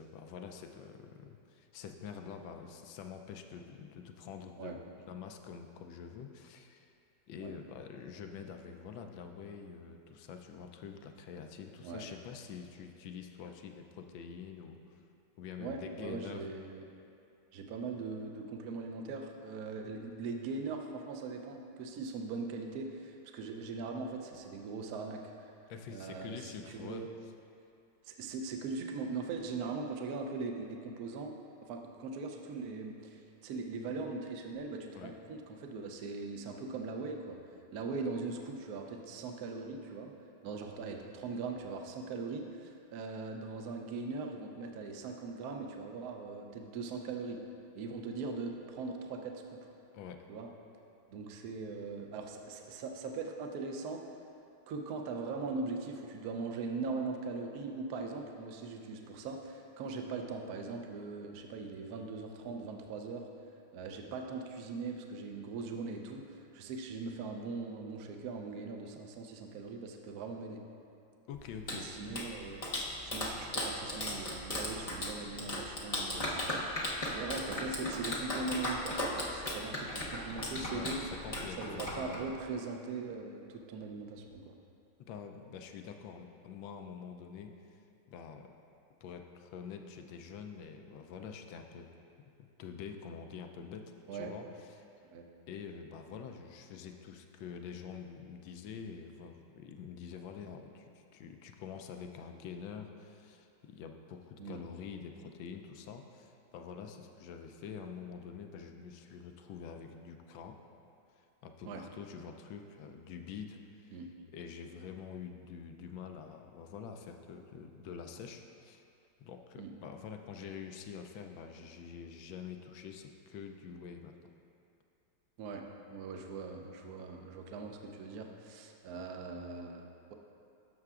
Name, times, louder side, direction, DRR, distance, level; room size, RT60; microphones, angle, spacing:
voice 1, 0.0-4.8 5.1-6.9 7.3-15.0 15.4-16.5 25.7-27.1 35.0-35.1 49.9-50.2 71.3-72.2 80.5-81.0 81.2-82.2 85.0-87.8 88.1-88.5 89.0-91.9 92.6-94.8 95.5-110.6 111.2-114.0 114.3-118.8 119.2-124.1, left 6 dB, 80° left, 5 dB, 1.3 m, -46 dB
voice 2, 15.6-16.9 17.5-25.5 25.9-27.1 28.0-31.4 31.6-37.4 37.7-40.1 40.4-47.4 47.7-49.6 50.3-50.5 51.1-54.0 54.7-63.3 63.7-70.6 71.7-72.6 73.0-76.4 77.1-81.0 81.4-84.5 94.1-94.3 95.1-95.3 104.4-104.6 111.7-111.8 113.9-114.1 119.6-119.7 125.4-130.1, right 4 dB, 65° right, 3 dB, 1.0 m, -40 dB
Clapping, 71.3-82.5, left 1 dB, 55° left, 0.4 m, -37 dB
12.5 x 6.6 x 2.4 m, 2.6 s
omnidirectional pair, 2.1 m